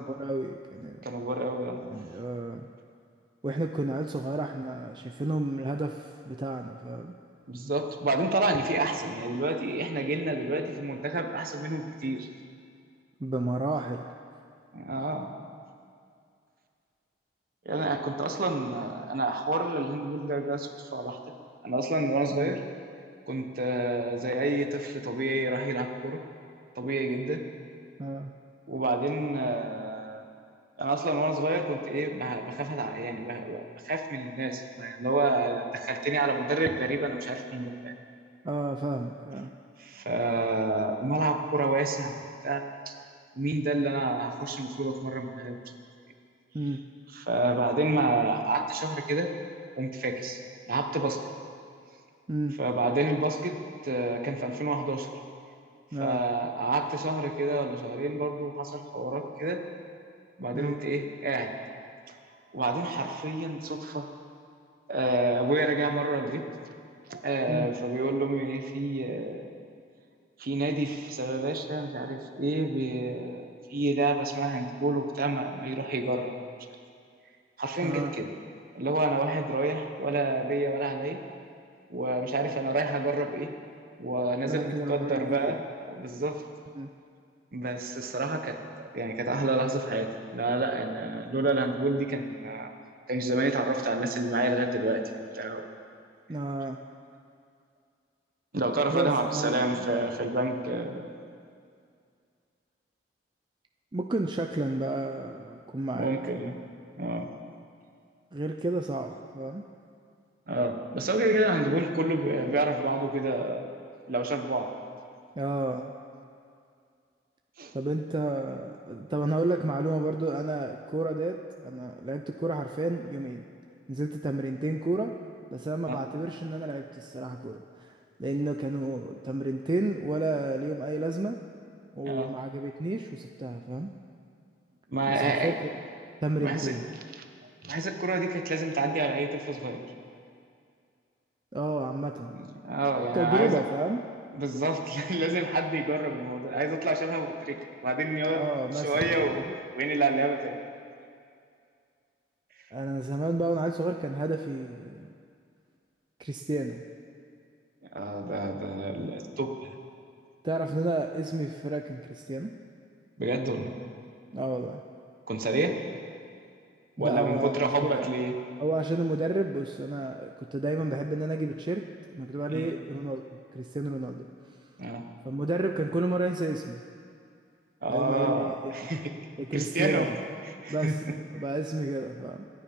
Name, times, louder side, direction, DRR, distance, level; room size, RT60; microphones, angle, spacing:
voice 1, 0.0-1.0 1.9-2.7 3.4-7.1 13.2-14.0 22.3-22.6 28.0-28.3 38.4-39.5 46.5-46.8 52.3-52.6 55.9-56.2 60.5-60.8 67.5-67.7 77.8-78.1 84.5-85.6 86.7-86.9 96.3-96.8 98.9-99.9 103.9-106.1 108.3-109.7 115.4-115.9 117.7-123.4 123.9-125.1 125.5-127.9 128.2-131.4 131.9-133.9 135.1-135.8 136.2-136.9 141.5-142.3 143.1-144.0 148.3-149.5 152.7-155.1 156.2-156.9 160.4-162.5 164.3-164.8 167.0-167.6 167.8-168.1 168.6-171.9 172.1-174.3 175.2-176.8 177.9-178.7 179.4-180.2 180.7-181.0 181.3-182.4, right 2 dB, 25° right, 4 dB, 0.5 m, -31 dB
voice 2, 1.0-1.8 7.5-12.3 14.7-15.3 17.6-21.2 21.6-22.6 23.3-26.2 26.8-27.4 28.7-30.2 30.8-37.9 39.8-42.2 42.4-42.9 43.4-45.6 47.1-49.3 49.7-50.4 50.7-51.2 52.6-53.5 53.8-55.1 56.0-59.6 60.4-61.5 62.5-64.1 64.9-66.4 67.1-69.5 70.4-76.3 77.6-78.3 78.7-81.2 81.9-83.5 84.0-85.6 85.9-86.4 87.5-92.7 93.1-95.0 95.3-95.6 98.5-101.1 105.9-106.6 107.0-107.3 110.5-113.6 114.1-114.7 117.6-117.7 125.9-126.0 132.0-132.3 134.9-135.5 136.4-136.7 137.2-137.3 137.6-139.8 142.3-143.6 144.3-147.6 147.8-148.4 148.8-149.5 149.7-150.6 157.9-159.7 163.2-163.7 165.3-165.8 167.0-168.3 172.5-172.7 174.8-175.0 177.8-179.1 179.5-180.1 180.6-180.9, right 2 dB, 55° right, 6 dB, 1.2 m, -29 dB
25.0 x 9.9 x 5.3 m, 2.3 s
head